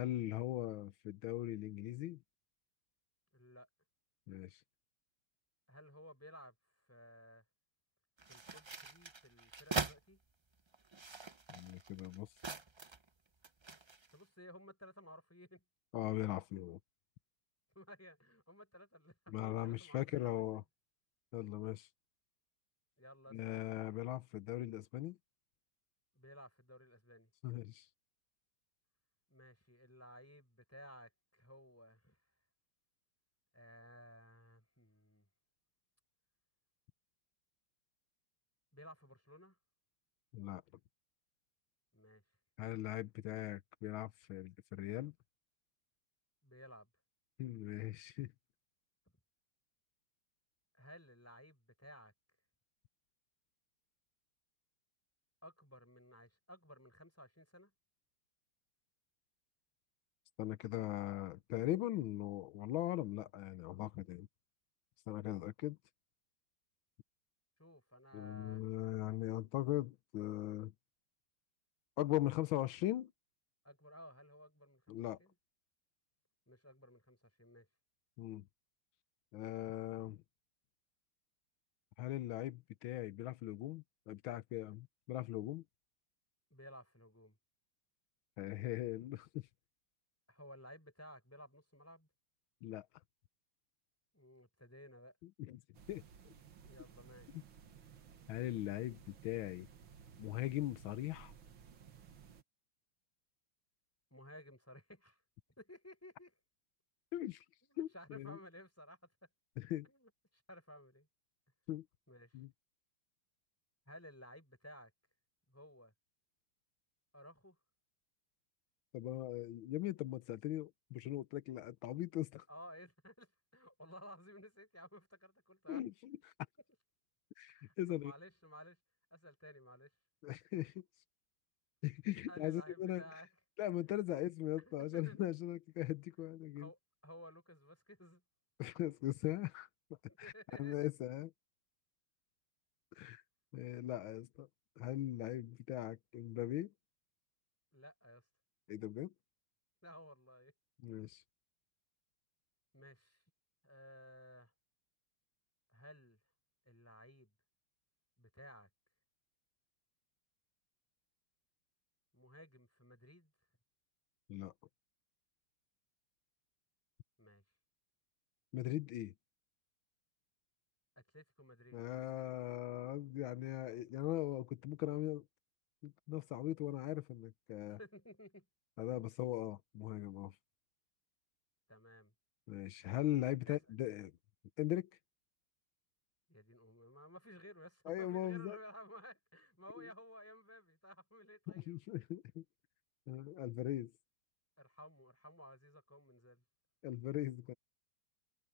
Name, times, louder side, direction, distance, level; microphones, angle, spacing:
voice 1, 0.0-2.2 4.3-4.6 11.5-12.3 15.9-16.8 19.3-20.6 21.3-21.9 23.3-25.2 27.4-27.9 40.3-40.6 42.6-45.1 47.4-48.3 60.4-64.3 65.1-65.8 68.1-70.7 72.0-73.1 74.9-75.2 78.2-78.4 79.3-80.2 82.0-85.6 88.4-89.4 92.6-92.9 95.4-95.6 95.9-96.3 97.3-97.4 98.3-99.7 100.2-101.3 107.1-107.4 107.8-108.4 109.6-109.9 111.7-111.8 112.3-112.5 118.9-122.4 125.7-126.2 127.4-128.1 130.2-130.7 131.8-133.0 133.6-136.7 138.6-139.7 140.2-140.3 140.6-141.3 143.0-143.2 143.5-144.5 144.8-146.7 148.7-149.1 150.8-151.2 164.3-164.5 168.5-169.1 171.7-175.2 175.8-177.8 178.8-180.3 182.5-184.1 184.6-184.9 187.9-188.6 189.8-189.9 191.5-192.4 193.1-193.9 196.8-197.5, left 15 dB, 90° left, 1.5 m, -40 dB
voice 2, 3.3-3.7 5.7-6.5 6.9-7.4 8.3-10.2 14.1-15.6 17.8-20.6 23.0-23.4 26.1-27.3 29.3-32.2 33.5-35.3 38.7-39.6 41.9-42.2 46.4-46.9 50.8-52.1 55.4-57.7 67.6-68.6 73.6-75.3 76.5-77.7 86.5-87.4 90.3-92.1 94.1-95.1 96.6-97.3 104.1-105.2 105.6-106.3 107.6-109.0 109.8-110.1 110.5-111.1 112.1-112.4 113.9-114.9 115.5-115.9 117.1-117.6 122.5-125.8 127.6-128.8 129.1-129.9 132.3-133.3 134.7-135.3 136.6-138.2 140.1-140.9 147.7-148.2 149.8-150.5 152.7-153.2 153.6-154.5 155.7-156.2 156.7-157.3 158.2-158.7 162.1-163.3 167.2-167.4 171.1-171.8 177.7-178.5 181.7-182.1 183.5-183.6 186.3-191.8 194.6-196.4, equal, 5° left, 6.9 m, -56 dB
sound 1, 8.2-10.0 10.7-13.1 13.4-14.1, right 4 dB, 40° right, 0.3 m, -43 dB
sound 2, 95.7-102.4, right 7 dB, 85° right, 2.3 m, -58 dB
omnidirectional pair, 2.1 m